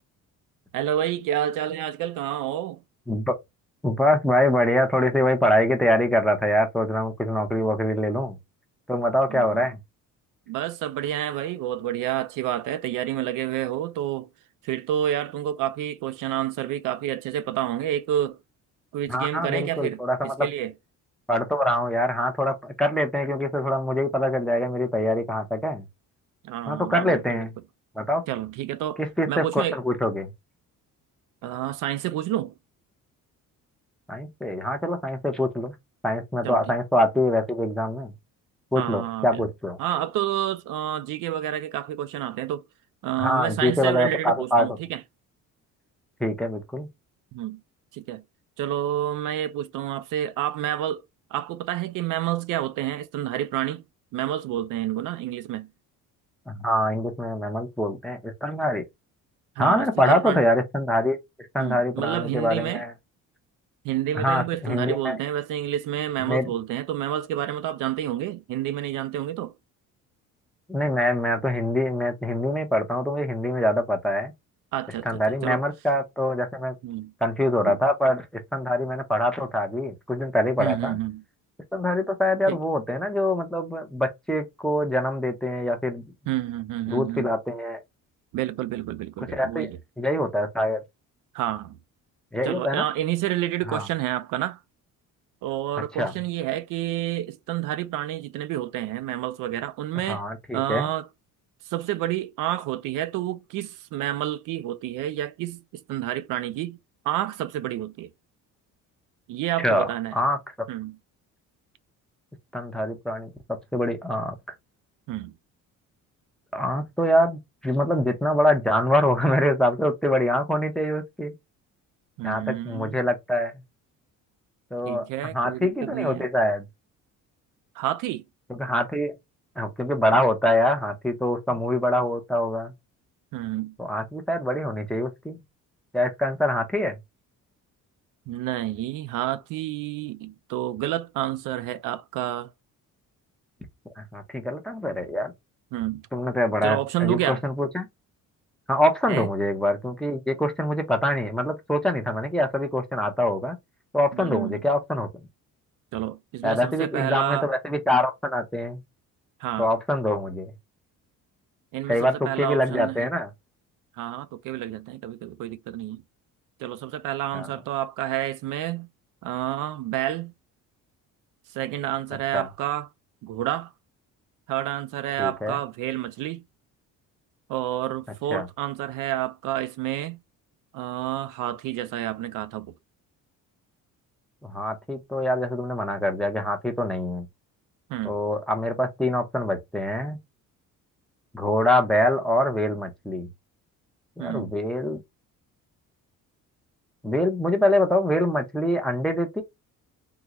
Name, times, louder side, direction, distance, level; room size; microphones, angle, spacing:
voice 1, 0.7-2.8 9.3-9.7 10.5-14.3 14.6-18.4 18.9-20.7 26.4-27.5 28.3-29.0 29.3-29.8 31.4-32.5 36.4-36.6 38.7-39.4 39.8-42.6 43.0-45.0 47.3-47.6 47.9-48.2 48.6-51.0 51.3-53.8 54.1-55.7 59.6-60.5 61.6-62.8 63.8-69.5 74.7-75.6 76.8-77.1 77.7-77.8 80.6-81.2 82.5-82.6 86.3-87.3 88.3-89.8 91.3-91.8 92.4-94.6 95.4-100.2 100.5-101.1 101.7-106.8 107.0-108.1 109.3-110.2 110.7-111.0 115.1-115.3 122.2-123.0 124.9-126.3 127.8-128.2 131.5-131.6 133.3-133.8 138.3-142.5 145.7-146.0 146.6-147.4 149.1-149.3 154.1-154.6 155.9-157.5 159.4-159.7 161.7-163.1 164.0-166.0 166.6-168.9 169.2-170.3 171.5-172.9 173.2-173.7 174.5-176.4 177.5-180.2 180.7-182.7 187.9-188.1 194.2-194.5, right 13 dB, 70° right, 0.5 m, -29 dB
voice 2, 3.8-8.4 8.9-9.8 19.1-20.5 21.3-25.8 26.7-27.5 28.0-28.2 29.0-30.3 34.1-35.7 36.0-38.1 38.7-39.8 43.2-44.7 46.2-46.9 56.5-58.8 59.6-61.2 61.5-62.9 64.1-65.2 66.3-66.5 70.7-74.3 75.1-76.7 77.2-80.9 81.7-86.0 86.9-87.8 89.3-89.7 90.0-90.8 92.3-92.8 93.7-93.9 96.0-96.1 100.1-100.9 109.6-110.4 112.5-114.3 116.5-121.3 122.2-123.5 124.7-125.1 125.3-126.7 128.5-129.1 129.6-132.7 133.8-135.4 135.9-137.0 144.0-145.3 146.1-147.9 148.7-153.6 153.9-155.1 156.4-158.8 159.6-160.5 161.9-163.3 167.3-167.5 172.3-172.5 175.2-175.6 178.3-178.5 184.4-187.3 188.0-190.2 191.3-193.3 194.2-195.0 197.0-199.4, left 1 dB, ahead, 0.6 m, -24 dB
3.7 x 2.1 x 2.9 m
cardioid pair, 150°, 33 cm